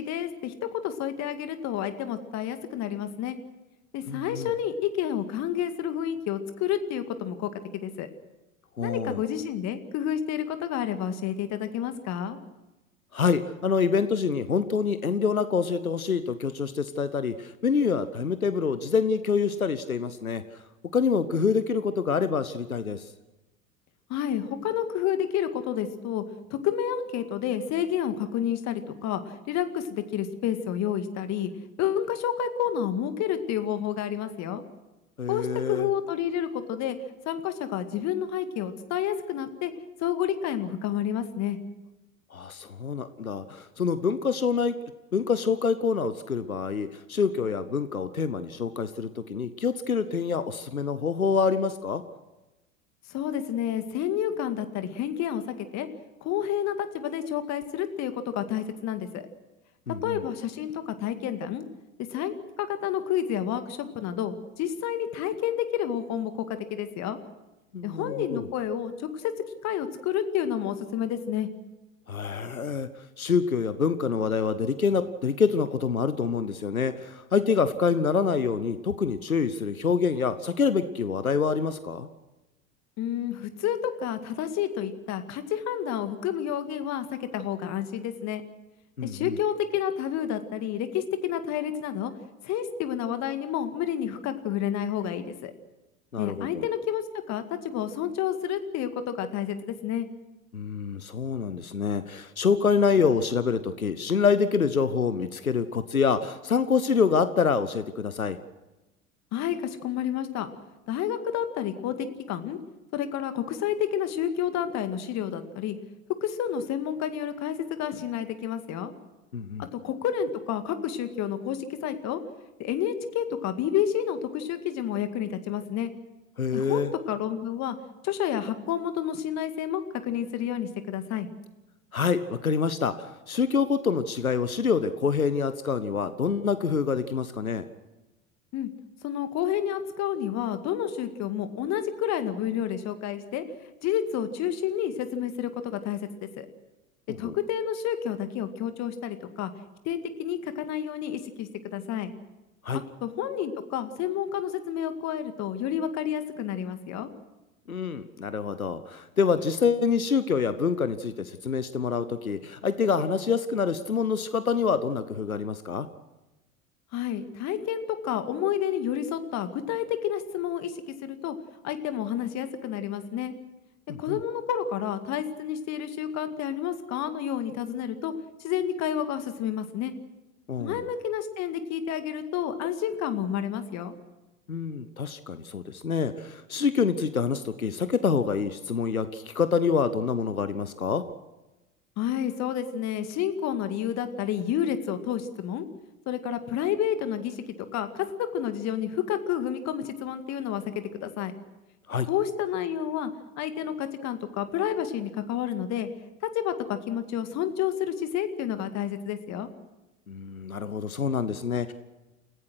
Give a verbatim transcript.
ですって一言添えてあげると相手も伝えやすくなりますね。で、最初なるほど。に意見を歓迎する雰囲気を作るっていうことも効果的です。何かご自ほう。身で工夫していることがあれば教えていただけますか？はい、あのイベント時に本当に遠慮なく教えてほしいと強調して伝えたり、メニューやタイムテーブルを事前に共有したりしていますね。他にも工夫できることがあれば知りたいです。はい、他の工夫できることですと、匿名アンケートで制限を確認したりとか、リラックスできるスペースを用意したり、文化紹介コーナーを設けるっていう方法がありますよ。へこうした工夫をえ。取り入れることで、参加者が自分の背景を伝えやすくなって、相互理解も深まりますね。あ、そうなんだ。その文化紹内文化紹介コーナーを作る場合、宗教や文化をテーマに紹介するときに気をつける点やおすすめの方法はありますか？そうですね、先入観だったり偏見を避けて公平な立場で紹介するっていうことが大切なんです。うんうん。例えば写真とか体験談で、参加型のクイズやワークショップなど実際に体験できる方法も効果的ですよ。で、なる本人のほど。声を直接機会を作るっていうのもおすすめですね。へえ、宗教や文化の話題はデリケーなデリケートなこともあると思うんですよね。相手が不快にならないように特に注意する表現や避けるべき話題はありますか？うーん普通とか正しいといった価値判断を含む表現は避けた方が安心ですね。で、宗うんうん。教的なタブーだったり歴史的な対立などセンシティブな話題にも無理に深く触れない方がいいです。なるで、相手のほど。気持ちとか立場を尊重するっていうことが大切ですね。うーん、そうなんですね。紹介内容を調べるとき、信頼できる情報を見つけるコツや参考資料があったら教えてください。はい、かしこまりました。大学だったり公的機関、それから国際的な宗教団体の資料だったり、複数の専門家による解説が信頼できますよ。うんうん。あと国連とか各宗教の公式サイト、で エヌエイチケー とか ビービーシー の特集記事も役に立ちますね。へで、本とえ。か論文は著者や発行元の信頼性も確認するようにしてください。はい、わかりました。宗教ごとの違いを資料で公平に扱うにはどんな工夫ができますかね？うん、その公平に扱うにはどの宗教も同じくらいの分量で紹介して事実を中心に説明することが大切です。で、ほうほう。特定の宗教だけを強調したりとか否定的に書かないように意識してください。はい。あと本人とか専門家の説明を加えるとより分かりやすくなりますよ。うん、なるほど。では実際に宗教や文化について説明してもらうとき、相手が話しやすくなる質問の仕方にはどんな工夫がありますか？はい、体験とか思い出に寄り添った具体的な質問を意識すると相手も話しやすくなりますね。で、子供うんうん。の頃から大切にしている習慣ってありますかのように尋ねると自然に会話が進みますね。お前向う。きな視点で聞いてあげると安心感も生まれますよ。うん、確かにそうですね。宗教について話すとき、避けた方がいい質問や聞き方にはどんなものがありますか？はい、そうですね。信仰の理由だったり優劣を問う質問、それからプライベートな儀式とか家族の事情に深く踏み込む質問っていうのは避けてください。はい。こうした内容は相手の価値観とかプライバシーに関わるので、立場とか気持ちを尊重する姿勢っていうのが大切ですよ。うん、なるほど、そうなんですね。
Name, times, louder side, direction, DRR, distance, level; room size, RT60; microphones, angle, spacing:
voice 1, 0.0-3.4 3.9-8.1 8.8-12.4 24.1-26.2 26.5-31.5 31.8-34.6 35.3-39.7 40.0-41.6 53.1-55.9 56.2-59.2 60.0-61.6 62.1-67.2 67.8-69.3 69.6-71.5 83.0-88.4 89.0-92.1 92.4-95.5 96.2-100.1 109.3-110.5 110.9-112.6 112.9-115.8 116.2-118.9 119.6-122.2 122.6-125.9 126.5-127.8 128.0-131.3 138.5-138.7 139.0-146.0 146.4-146.5 147.2-149.5 149.9-152.1 153.0-157.1 166.9-171.4 171.6-173.3 174.0-178.1 178.4-179.9 180.6-183.9 192.0-195.7 196.1-198.1 198.3-201.3 202.1-203.1 203.4-205.9 206.2-209.5, left 10 dB, 40° left, 9 dB, 2.1 m, -30 dB
voice 2, 4.1-4.5 8.8-9.2 13.1-20.4 20.9-23.1 35.2-35.9 42.3-44.7 45.1-52.0 59.9-60.2 67.7-68.5 72.1-82.1 89.0-89.4 96.1-96.6 100.5-108.4 119.3-119.7 126.4-126.9 131.9-137.7 147.2-147.4 152.6-152.8 157.7-165.9 173.9-174.2 180.5-180.8 184.5-191.0 201.9-202.1 210.1-211.7, left 6 dB, 85° left, 13 dB, 0.9 m, -26 dB
29.5 x 16.0 x 6.3 m, 1.1 s
figure-of-eight pair, 80°, 41 cm